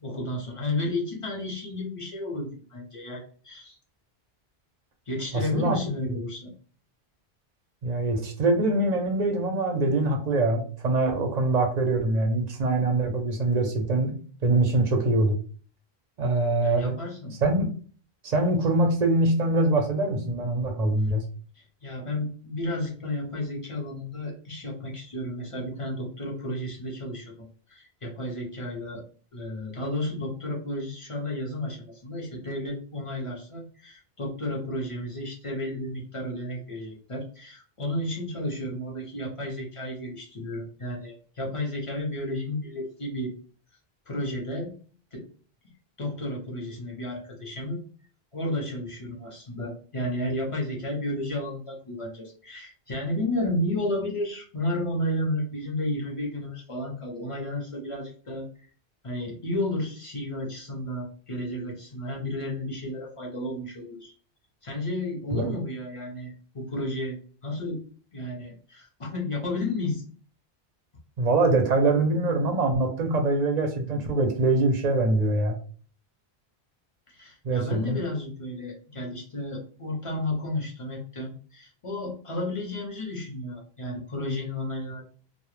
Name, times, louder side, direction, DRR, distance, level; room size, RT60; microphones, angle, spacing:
voice 1, 0.0-3.8 5.1-6.5 16.6-17.4 21.8-29.0 29.3-43.3 44.1-44.8 45.1-45.3 46.0-47.8 48.3-58.5 59.0-64.1 64.6-67.8 68.1-70.0 77.1-85.0, left 1 dB, 40° left, -1 dB, 0.5 m, -32 dB
voice 2, 5.3-5.8 7.8-15.4 16.2-17.0 17.4-17.7 18.2-21.3 65.3-65.6 71.2-75.6 77.4-78.0, right 2 dB, 55° right, 4 dB, 0.5 m, -24 dB
2.1 x 2.0 x 3.0 m, 0.42 s
omnidirectional pair, 1.1 m